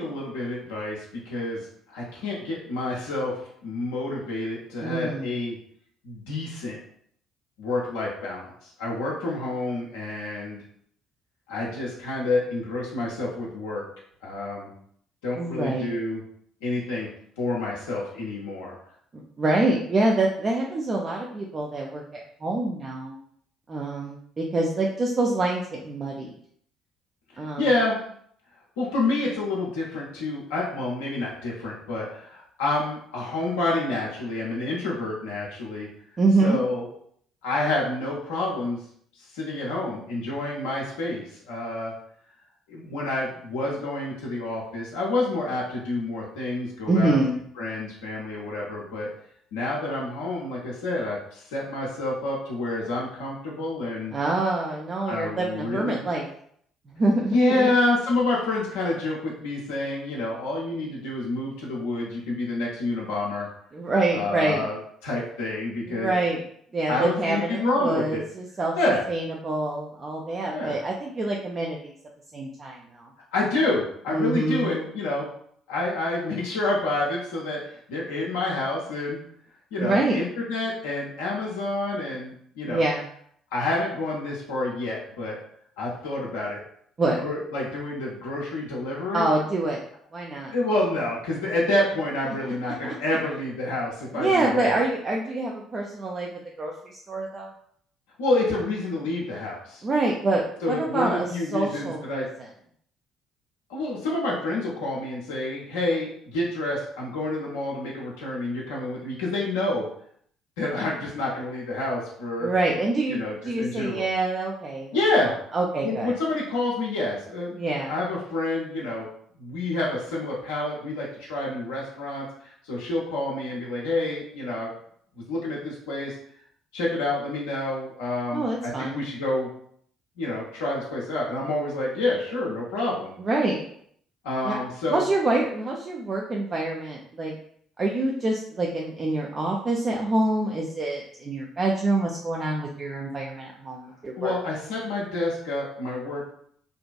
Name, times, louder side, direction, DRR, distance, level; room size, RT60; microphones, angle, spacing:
voice 1, 0.0-1.6 1.9-5.6 6.0-6.8 7.6-10.6 11.5-13.8 14.2-14.7 15.2-16.2 16.6-17.1 17.4-18.8 27.3-28.0 28.8-35.9 36.4-36.8 37.4-38.8 39.3-41.9 42.7-47.2 47.6-49.1 49.5-54.2 55.0-56.0 57.3-63.5 64.1-64.8 65.0-66.1 66.9-68.2 68.8-69.0 70.5-70.8 73.3-75.3 75.7-79.2 79.7-82.8 83.5-85.4 85.8-86.6 87.2-89.3 90.5-94.8 98.2-99.8 100.6-102.3 103.7-109.9 110.6-112.5 113.1-114.0 114.9-115.3 115.8-119.1 119.4-124.7 125.2-126.2 126.7-129.5 130.2-133.1 134.2-135.1 144.1-146.2, left 2 dB, 70° left, -4 dB, 0.5 m, -28 dB
voice 2, 4.8-5.3 15.4-15.9 19.1-22.0 22.4-23.2 23.7-26.3 27.4-27.7 36.2-36.6 46.9-47.4 54.1-56.2 56.9-57.7 63.7-64.6 65.9-66.4 66.7-68.8 69.1-71.9 72.3-73.1 74.1-74.7 79.8-80.2 82.7-83.0 87.0-87.2 89.1-89.8 90.1-90.5 92.8-92.9 94.1-96.3 96.6-97.5 99.8-102.5 112.4-116.1 117.5-117.9 128.3-129.0 133.2-133.6 134.4-134.6 134.9-137.3 137.8-144.3, right 2 dB, 35° right, -1 dB, 0.4 m, -26 dB
2.5 x 2.2 x 2.4 m, 0.65 s
figure-of-eight pair, 50°, 0 cm